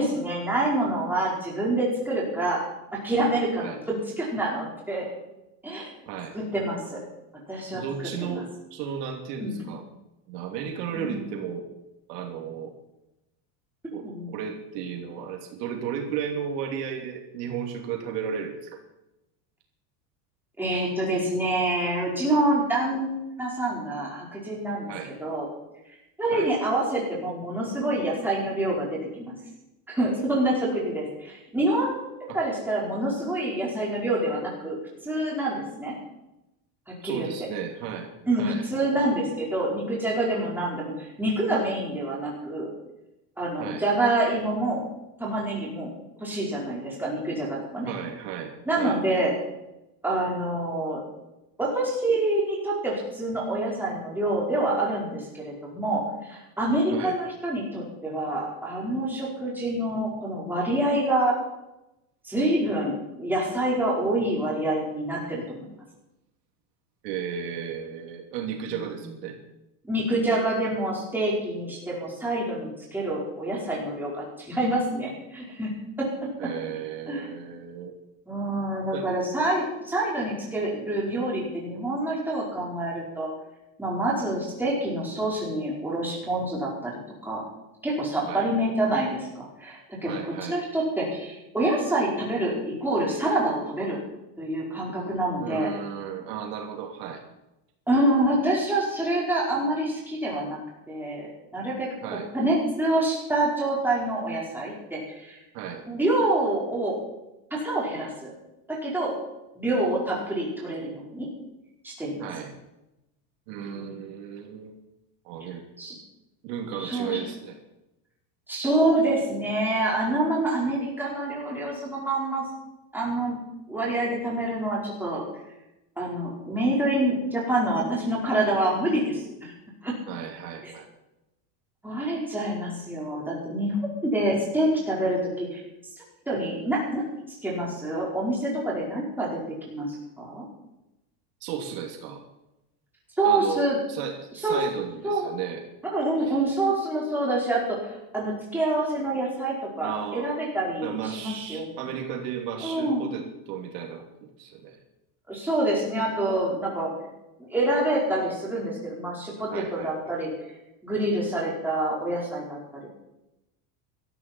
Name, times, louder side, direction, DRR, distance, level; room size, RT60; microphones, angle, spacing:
voice 1, 0.0-2.6 2.9-5.1 5.6-5.9 6.3-7.0 7.5-7.8 8.3-8.4 9.4-9.6 10.9-11.3 14.0-14.3 20.6-24.9 25.2-25.5 26.2-29.3 29.9-32.0 32.3-34.8 35.0-35.9 36.9-37.3 38.3-42.7 43.4-44.8 45.2-45.9 46.2-47.9 48.6-49.3 50.0-51.0 51.6-61.4 62.2-65.7 68.7-69.1 69.9-75.7 76.0-76.1 77.1-77.3 78.3-83.3 83.8-87.4 87.8-94.0 94.4-95.7 97.9-100.6 100.9-101.9 102.3-105.4 105.8-107.0 107.5-108.3 108.8-109.1 109.6-111.3 111.8-112.3 113.7-113.9 115.8-115.9 116.7-117.2 118.5-122.4 122.9-123.4 123.7-125.2 126.0-129.5 129.8-129.9 130.6-130.7 131.8-133.8 134.0-135.6 136.3-137.0 137.4-139.4 139.7-140.4 143.2-143.8 144.4-144.6 145.0-145.3 145.9-151.8 152.6-153.0 155.3-156.9 157.4-160.3 160.8-162.6, right 1 dB, 5° right, -5 dB, 4.8 m, -27 dB
voice 2, 7.7-9.8 10.3-11.7 12.1-12.7 13.9-18.8 24.9-25.1 26.3-26.5 32.3-32.4 37.0-38.1 38.4-38.6 43.6-43.8 47.8-49.0 56.9-57.2 67.0-69.4 76.4-77.9 78.9-79.1 88.2-88.5 90.1-90.6 95.4-97.2 102.0-102.3 105.5-105.9 112.2-112.5 113.5-114.7 115.2-115.6 116.4-117.6 130.1-130.9 141.4-142.2 143.2-145.6 146.2-146.3 149.8-150.3 150.8-154.0 154.4-154.8 159.5-160.2, right 8 dB, 80° right, 2 dB, 3.1 m, -34 dB
17.5 x 13.0 x 4.6 m, 0.92 s
supercardioid pair, 160°, 48 cm